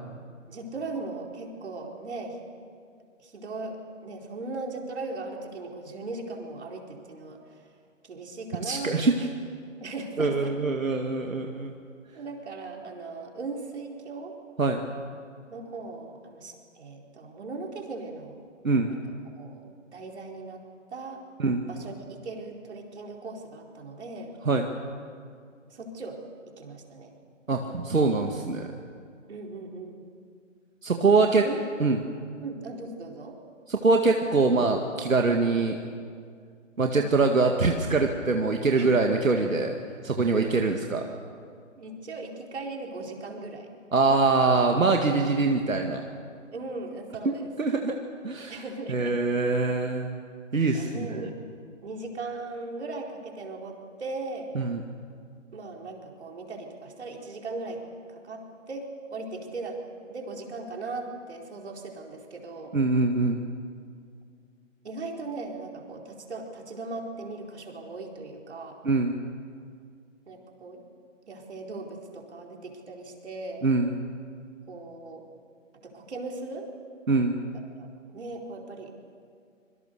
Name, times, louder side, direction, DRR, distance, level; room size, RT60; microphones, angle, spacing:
voice 1, 0.5-2.4 3.2-7.7 8.0-9.2 9.8-10.5 12.1-14.4 15.5-18.4 18.9-19.0 19.3-20.6 20.9-21.2 21.7-24.3 25.7-26.2 26.6-27.1 29.3-30.0 31.1-31.6 32.4-33.4 37.0-37.1 38.7-38.9 40.4-40.6 41.8-43.7 46.5-47.5 48.5-49.2 50.7-51.4 51.8-54.6 55.5-57.8 58.1-59.8 60.1-62.8 64.8-68.8 70.3-70.8 71.3-73.6 74.7-75.2 75.8-76.7 77.8-78.9, right 3 dB, 55° right, 1 dB, 4.5 m, -38 dB
voice 2, 8.6-9.3 10.2-11.7 14.6-14.9 18.6-18.9 21.4-21.6 24.4-24.7 27.5-28.7 30.8-31.5 31.8-32.0 33.7-35.8 36.8-39.7 40.0-41.0 43.9-46.0 47.2-47.3 47.6-48.0 48.2-48.6 48.9-50.1 50.5-51.2 54.5-54.8 62.7-63.4 68.8-69.2 73.6-73.9 77.1-77.4, right 3 dB, 80° right, 3 dB, 2.1 m, -23 dB
26.0 x 23.5 x 6.8 m, 2.2 s
figure-of-eight pair, 155°, 39 cm